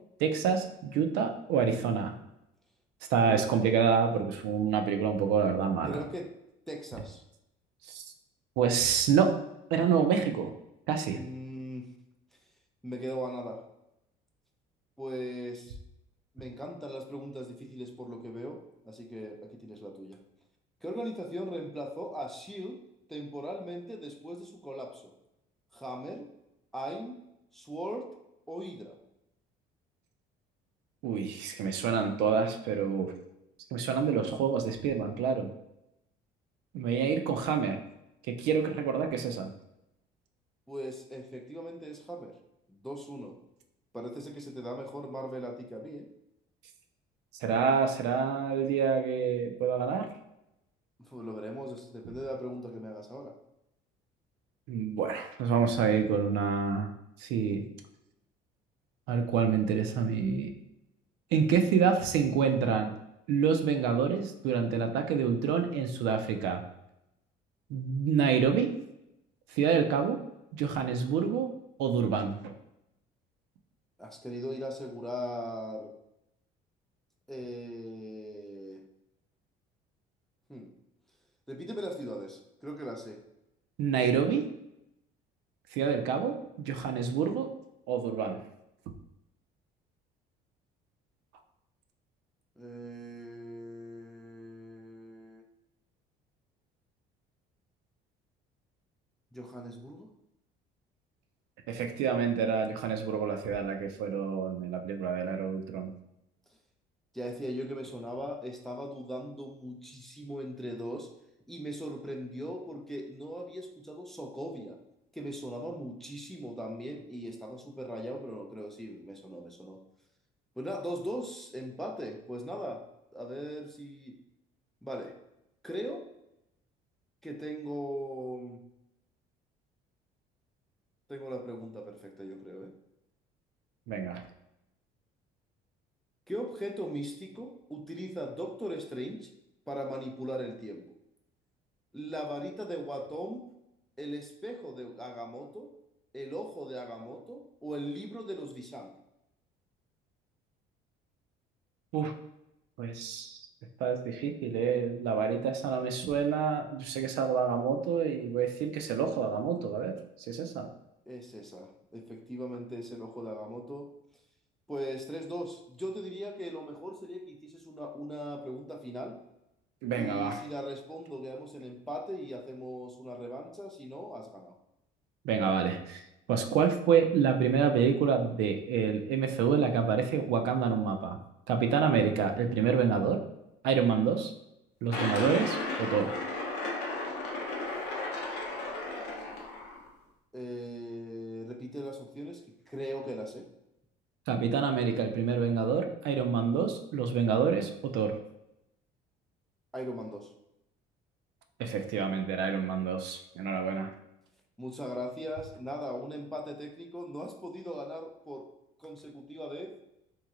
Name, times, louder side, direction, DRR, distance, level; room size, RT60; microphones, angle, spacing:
voice 1, 0.2-2.1 3.1-6.0 7.9-8.0 8.6-9.3 9.7-10.5 10.9-11.2 31.0-33.1 33.7-35.5 36.7-37.8 38.3-39.5 47.4-50.1 54.7-56.9 57.2-57.6 59.1-60.5 61.3-62.9 63.3-66.6 67.7-68.7 69.5-70.2 70.5-71.5 71.8-72.5 83.8-84.4 85.7-87.5 87.9-88.4 101.7-105.9 133.9-134.2 151.9-152.1 152.8-153.4 153.8-160.0 160.3-160.7 169.8-170.4 175.2-176.0 176.3-181.2 181.5-183.2 183.6-184.3 184.8-186.1 194.3-198.2 201.6-203.9, right 7 dB, 80° right, 5 dB, 0.4 m, -28 dB
voice 2, 5.9-6.3 6.7-7.2 11.1-11.9 12.8-13.6 15.0-15.8 16.3-20.2 20.8-22.8 23.1-25.1 25.7-26.3 26.7-27.2 27.5-28.1 28.5-29.0 40.7-42.3 42.7-43.4 43.9-46.1 51.0-53.4 74.0-75.9 77.3-78.8 80.5-80.7 81.5-83.2 92.6-95.4 99.3-100.1 107.1-111.1 111.5-114.8 115.1-119.8 120.6-122.8 123.1-124.2 124.8-125.1 125.6-126.0 127.2-128.6 131.1-132.7 136.3-139.3 139.7-140.8 141.9-143.4 144.0-145.7 146.1-148.9 161.1-163.9 164.7-169.2 169.9-174.6 190.3-193.5 199.7-200.3 204.6-208.5 208.8-209.8, equal, ahead, 2 dB, 0.4 m, -39 dB
sound 1, 184.9-189.9, left 2 dB, 80° left, 0.7 m, -35 dB
3.0 x 2.8 x 2.4 m, 0.84 s
cardioid pair, 115°, 17 cm